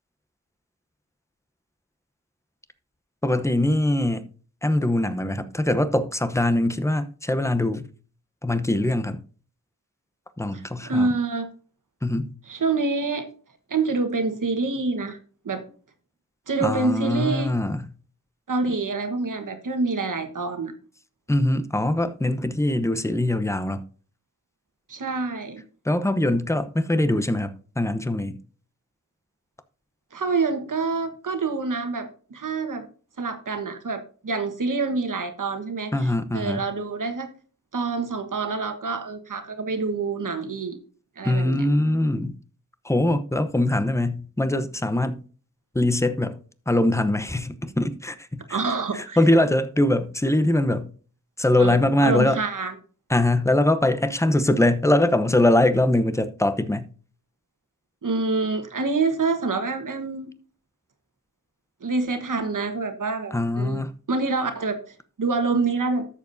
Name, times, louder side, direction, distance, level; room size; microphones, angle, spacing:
voice 1, 3.2-4.2 4.6-7.9 8.4-9.2 10.4-11.1 12.0-12.3 16.6-17.8 21.3-23.8 25.8-28.4 35.9-36.7 41.2-42.4 42.8-45.2 45.7-46.4 46.7-48.6 48.9-50.9 51.4-52.4 53.1-56.9 63.3-63.9, left 1 dB, 10° left, 0.8 m, -22 dB
voice 2, 10.5-11.5 12.5-13.3 13.7-15.2 15.4-15.6 16.5-17.5 18.5-20.7 24.9-25.6 30.1-32.8 33.2-37.3 37.7-40.8 41.2-41.6 48.5-49.2 51.6-52.7 58.0-60.3 61.8-63.8 64.1-64.8 65.2-66.1, right 3 dB, 85° right, 1.4 m, -26 dB
13.0 x 7.1 x 2.7 m
wide cardioid pair, 60°, 31 cm